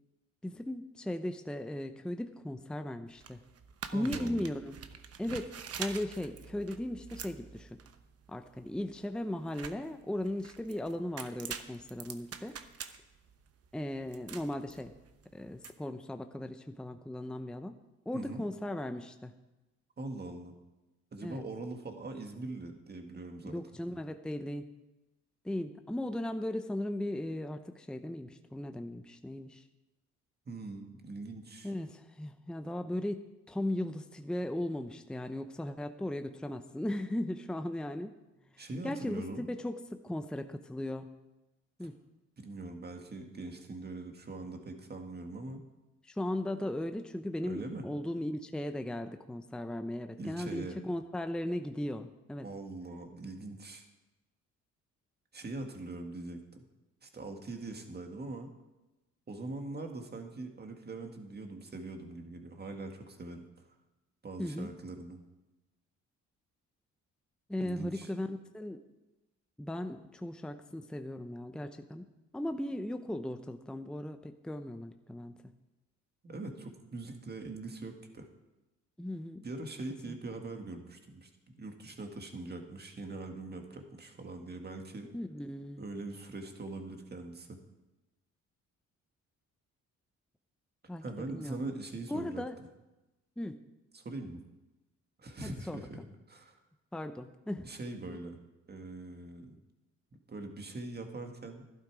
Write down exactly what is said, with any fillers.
Bizim şeyde işte e, köyde bir konser vermişti. Niye Allah Allah. bilmiyorum. Evet, yani böyle şey, köy dediğim işte şey gibi düşün. Artık hani ilçe ve mahalle, oranın işte bir alanı vardı, öyle konser alanı gibi. E, normalde şey, e, spor müsabakaları için falan kullanılan bir alan. Hı Orada hı. konser vermişti. Allah Allah. Acaba Evet. oralı falan. Aa, İzmirli diye biliyorum Yok zaten. canım, evet, değil değil. Değil ama o dönem böyle sanırım bir e, artık şeyde miymiş, turnede miymiş, neymiş. Hmm, ilginç. Evet, ya daha böyle tam Yıldız Tilbe olmamıştı yani, yoksa hayatta oraya götüremezsin şu an yani. Şeyi Gerçi Yıldız Tilbe hatırlıyorum. çok sık konsere katılıyor. Hı. Bilmiyorum, belki gençliğinde öyledir. Şu anda pek sanmıyorum ama Şu anda da öyle, çünkü öyle benim mi? olduğum ilçeye de geldi konser vermeye. Evet, genelde ilçe İlçeye. konserlerine gidiyor. Evet. Allah, ilginç. Şeyi hatırlıyorum diyecektim. İşte altı yedi yaşındaydım ama o zamanlar da sanki Haluk Levent'i biliyordum, seviyordum gibi geliyor. Hala çok severim Hı bazı hı. şarkılarını. Ee, Haluk İlginç. Levent'in ben çoğu şarkısını seviyorum ya, gerçekten. Ama bir yok oldu ortalıktan. Bu ara pek görmüyorum Haluk Levent'i. Evet, çok müzikle ilgisi yok gibi. Hı hı. Bir ara şey diye bir haber görmüştüm, işte yurt dışına taşınacakmış, yeni albüm yapacakmış falan diye. Belki Hı hı. öyle bir süreçte olabilir kendisi. Ha, Belki de, ben bilmiyorum. sana şeyi Bu soracaktım. arada hı, Sorayım mı? hadi sor bakalım. Pardon. Şey böyle, eee, böyle bir şey yaparken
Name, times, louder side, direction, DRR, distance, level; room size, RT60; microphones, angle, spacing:
voice 1, 0.4-3.4 3.9-4.8 5.2-5.5 5.8-7.8 8.3-12.5 13.7-14.9 15.3-17.7 18.1-19.3 21.2-21.4 23.4-24.7 25.4-29.6 31.6-38.1 38.5-41.1 41.8-42.0 46.0-52.5 64.4-64.7 67.5-68.8 69.6-72.1 72.3-75.5 79.0-79.5 85.1-85.8 90.9-91.0 91.3-91.6 92.1-92.5 93.4-93.6 95.4-95.8 96.9-97.7, left 1 dB, 5° left, 7 dB, 0.7 m, -37 dB
sound 1, 3.1-15.7, right 7 dB, 50° right, 1.0 m, -46 dB
voice 2, 3.9-4.5 18.1-18.4 20.0-20.5 21.1-23.6 23.9-24.0 30.5-31.7 38.6-39.5 41.8-41.9 42.4-45.6 47.5-47.8 50.2-50.8 52.4-53.9 55.3-56.6 57.0-58.5 59.3-63.4 64.2-65.2 67.6-68.1 76.2-78.3 79.4-85.1 85.8-87.6 91.0-92.4 93.9-94.4 95.2-96.6 97.6-98.4 98.7-99.5 100.3-101.7, right 2 dB, 35° right, 4 dB, 2.0 m, -42 dB
12.0 x 11.5 x 4.9 m, 1.0 s
cardioid pair, 90°, 30 cm